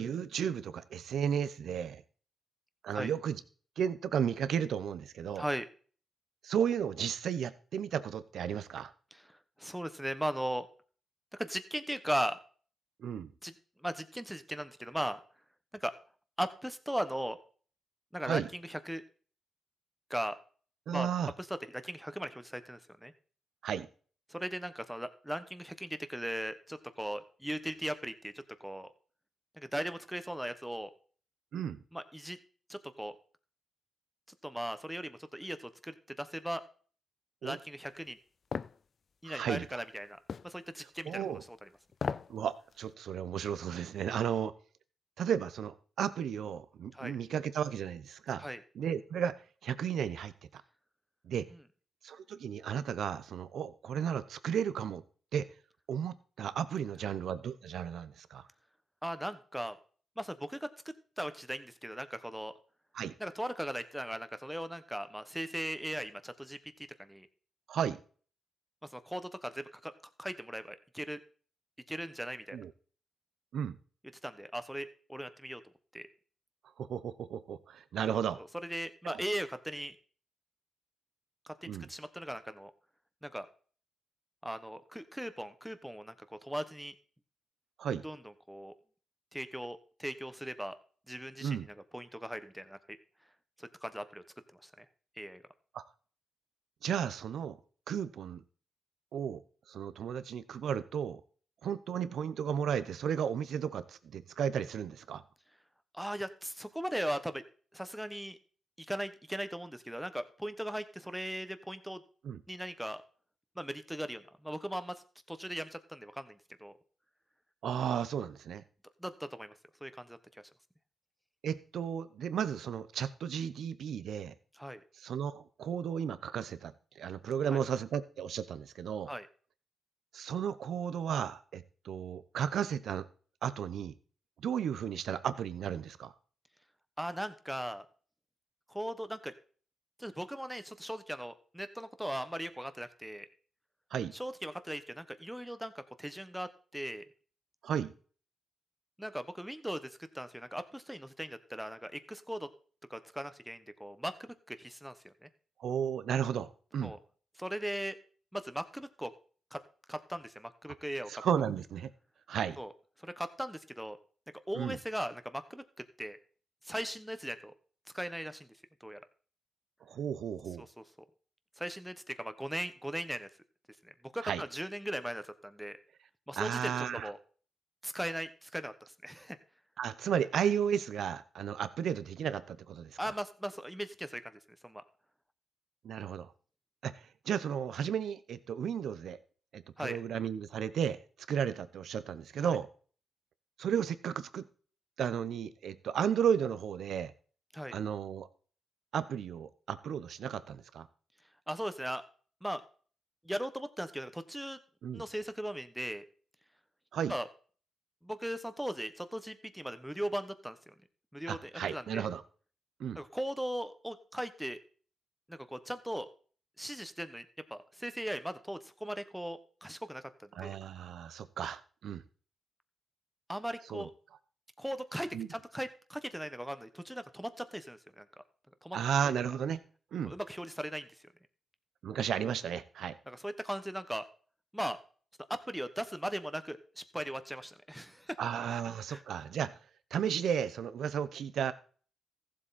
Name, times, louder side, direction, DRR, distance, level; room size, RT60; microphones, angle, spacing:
voice 1, 0.0-2.0 2.8-3.4 3.8-5.5 6.4-8.9 13.0-13.3 18.2-18.5 20.9-21.3 23.6-23.9 31.5-31.8 37.4-37.6 39.3-39.8 41.1-41.4 42.3-44.5 45.2-48.4 48.7-49.3 49.6-50.6 51.2-51.5 52.0-55.0 55.3-55.5 55.9-58.4 62.9-63.1 67.7-68.0 72.5-72.7 73.5-73.8 76.8-78.4 79.0-79.2 81.7-81.9 87.8-88.0 91.4-91.7 95.7-95.8 96.8-97.6 97.9-98.4 99.1-99.4 99.7-101.2 101.6-105.2 112.2-112.4 117.6-118.6 121.4-124.3 125.0-129.1 130.1-133.1 133.4-133.9 134.4-136.1 143.9-144.1 147.6-147.9 155.6-156.9 161.1-161.9 162.3-162.6 164.5-164.8 169.9-170.6 174.2-174.4 176.3-177.1 179.8-183.0 185.8-186.3 186.8-187.0 187.3-189.2 189.5-191.0 191.3-192.7 193.6-194.5 195.0-197.1 197.7-198.3 198.9-200.9 204.8-205.0 206.9-207.1 211.3-212.2 212.8-213.0 220.3-222.0 223.7-223.9 225.1-225.3 228.7-229.6 229.9-230.1 231.8-232.9 238.2-239.5 239.9-241.5, right 8 dB, 80° right, 15 dB, 0.8 m, -34 dB
voice 2, 5.3-5.7 9.1-9.2 9.6-10.7 11.3-12.4 13.4-13.5 13.8-15.2 15.8-15.9 16.4-17.4 18.1-19.0 20.1-20.3 20.9-21.1 21.8-23.1 24.3-28.3 28.6-28.9 29.6-30.9 31.9-32.4 32.7-33.1 34.4-36.6 37.4-38.2 39.2-41.7 46.9-47.2 48.4-48.6 59.0-59.8 60.2-62.5 63.2-66.6 67.0-67.3 68.9-69.9 70.2-71.2 71.9-72.6 74.2-75.6 75.9-76.0 78.4-79.9 81.5-82.7 83.2-83.5 84.4-86.9 88.0-88.2 88.5-88.7 89.3-90.8 91.1-93.0 93.6-94.2 94.6-94.8 95.2-95.4 105.9-107.4 107.7-108.4 108.8-112.0 112.5-113.0 113.6-114.9 115.3-116.7 119.0-119.5 119.8-120.2 124.6-124.8 127.5-127.6 129.1-129.3 137.0-137.8 138.7-139.3 140.0-143.3 144.1-147.0 149.0-149.8 150.1-152.5 152.9-154.9 155.2-155.3 156.8-157.0 157.4-158.0 158.3-159.1 159.5-159.6 159.9-161.2 162.6-162.7 163.0-164.0 164.5-165.6 166.0-166.2 166.6-167.5 167.9-168.5 168.8-169.0 170.8-170.9 171.6-173.3 173.8-175.8 176.3-177.2 177.8-178.7 179.0-179.4 183.0-184.2 184.6-184.8 189.8-190.0 192.4-192.6 197.5-197.8 201.5-202.0 202.4-202.6 203.2-204.6 204.9-206.0 207.1-207.3 208.0-210.7 211.1-212.1 212.9-214.6 215.3-216.1 216.6-217.2 217.5-220.0 220.4-220.5 223.3-223.9 224.6-228.0 228.6-228.8 229.0-229.1 230.0-230.9 233.1-234.0 234.5-234.8 235.5-238.1 238.5-238.6 238.9-239.0, equal, 5° right, 10 dB, 1.2 m, -38 dB
sound 1, 38.5-38.8 40.3-40.5 41.9-42.3 42.7-42.8, left 6 dB, 55° left, 0.4 m, -35 dB
14.5 x 7.6 x 4.2 m, 0.42 s
cardioid pair, 75°, 0 cm